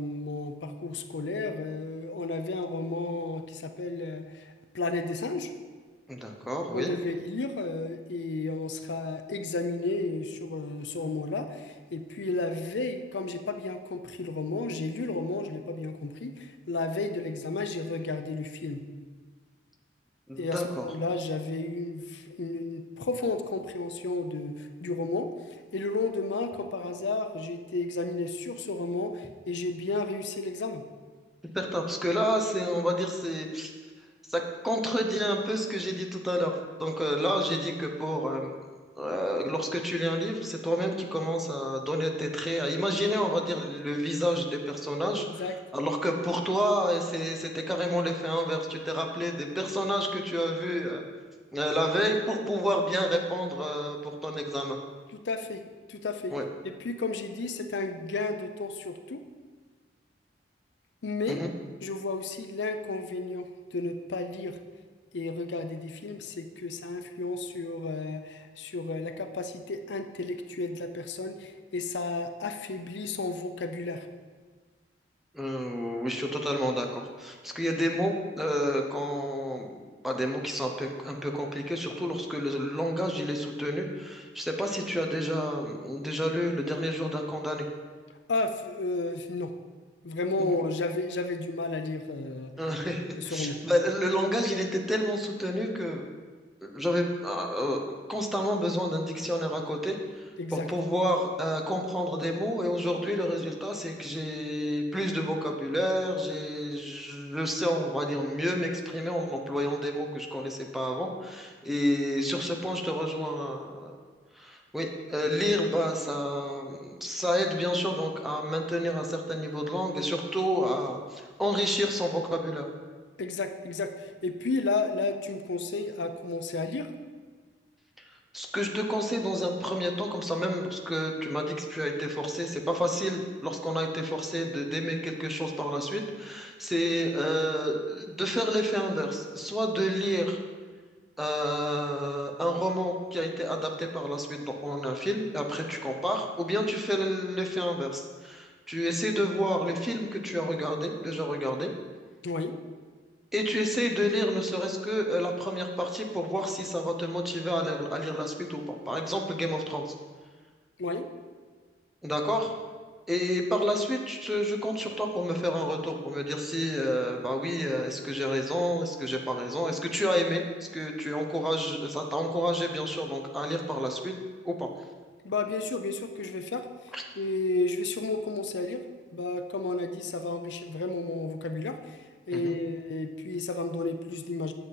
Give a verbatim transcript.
Mon parcours scolaire, euh, on avait un roman qui s'appelle euh, Planète des singes. D'accord, On oui. devait lire euh, et on sera examiné sur euh, ce roman-là. Et puis la veille, comme j'ai pas bien compris le roman, j'ai lu le roman, je l'ai pas bien compris. La veille de l'examen, j'ai regardé le film. Et à ce D'accord. moment-là, j'avais une, une profonde compréhension de, du roman. Et le lendemain, comme par hasard, j'ai été examiné sur ce roman et j'ai bien réussi l'examen. Super tard, parce que là, c'est, on va dire, c'est, ça contredit un peu ce que j'ai dit tout à l'heure. Donc euh, là, j'ai dit que pour, euh, euh, lorsque tu lis un livre, c'est toi-même qui commences à donner tes traits, à imaginer, on va dire, le visage des personnages, Exact. alors que pour toi, c'est- c'était carrément l'effet inverse. Tu t'es rappelé des personnages que tu as vus euh, euh, la veille pour pouvoir bien répondre euh, pour ton examen. Tout à fait, tout à fait. Ouais. Et puis, comme j'ai dit, c'est un gain de temps surtout, mais Mhm. je vois aussi l'inconvénient de ne pas lire et regarder des films, c'est que ça influence sur, euh, sur euh, la capacité intellectuelle de la personne et ça affaiblit son vocabulaire. Euh, oui, je suis totalement d'accord. Parce qu'il y a des mots, euh, quand... pas des mots qui sont un peu, un peu compliqués, surtout lorsque le langage il est soutenu. Je sais pas si tu as déjà, déjà lu Le dernier jour d'un condamné. Ah, f- euh, non. Vraiment, j'avais, j'avais du mal à lire euh, ce roman. Ben, le langage il était tellement soutenu que j'avais euh, constamment besoin d'un dictionnaire à côté pour Exact. pouvoir euh, comprendre des mots. Et aujourd'hui, le résultat, c'est que j'ai plus de vocabulaire, j'ai, je sais, on va dire, mieux m'exprimer en employant des mots que je connaissais pas avant. Et sur ce point, je te rejoins. Oui, euh, lire, bah, ça, ça aide bien sûr donc à maintenir un certain niveau de langue et surtout à enrichir son vocabulaire. Exact, exact. Et puis là, là, tu me conseilles à commencer à lire. Ce que je te conseille dans un premier temps, comme ça même, parce que tu m'as dit que tu as été forcé, c'est pas facile lorsqu'on a été forcé de d'aimer quelque chose par la suite, c'est euh, de faire l'effet inverse, soit de lire euh, un roman qui a été adapté par la suite donc en un film, et après tu compares, ou bien tu fais l'effet inverse. Tu essaies de voir les films que tu as regardé, déjà regardé, Oui. et tu essayes de lire ne serait-ce que euh, la première partie pour voir si ça va te motiver à lire, à lire la suite ou pas. Par exemple, Game of Thrones. Oui. D'accord? Et par la suite, je, je compte sur toi pour me faire un retour, pour me dire si, euh, bah oui, euh, est-ce que j'ai raison, est-ce que j'ai pas raison, est-ce que tu as aimé, est-ce que tu encourages, ça t'a encouragé bien sûr donc à lire par la suite ou pas. Bah bien sûr, bien sûr que je vais faire. Et je vais sûrement commencer à lire. Bah comme on a dit, ça va enrichir vraiment mon vocabulaire. Et, Mhm. et puis ça va me donner plus d'images.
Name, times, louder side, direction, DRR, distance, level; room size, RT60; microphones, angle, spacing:
voice 1, 0.0-5.5 6.7-18.8 20.4-30.8 45.2-45.6 55.1-55.6 55.9-56.4 56.6-59.2 61.0-61.4 61.8-64.6 65.1-74.1 88.3-89.5 90.0-92.5 93.1-93.6 100.4-100.7 123.2-126.9 152.2-152.6 160.8-161.1 175.2-178.8 179.1-184.5, left 3 dB, 80° left, 8 dB, 0.5 m, -32 dB
voice 2, 6.1-6.9 20.3-20.9 31.5-33.7 34.3-36.5 36.8-38.5 39.0-45.4 45.7-51.0 51.5-54.8 56.3-56.4 61.3-61.5 75.3-87.7 90.4-90.5 92.6-96.1 96.6-114.0 114.4-122.7 128.3-140.4 141.2-151.7 153.3-159.9 162.0-162.5 163.1-170.4 170.7-174.1 174.4-174.7 176.9-177.0 182.3-182.6, equal, ahead, 2 dB, 0.7 m, -30 dB
7.8 x 7.5 x 4.0 m, 1.4 s
head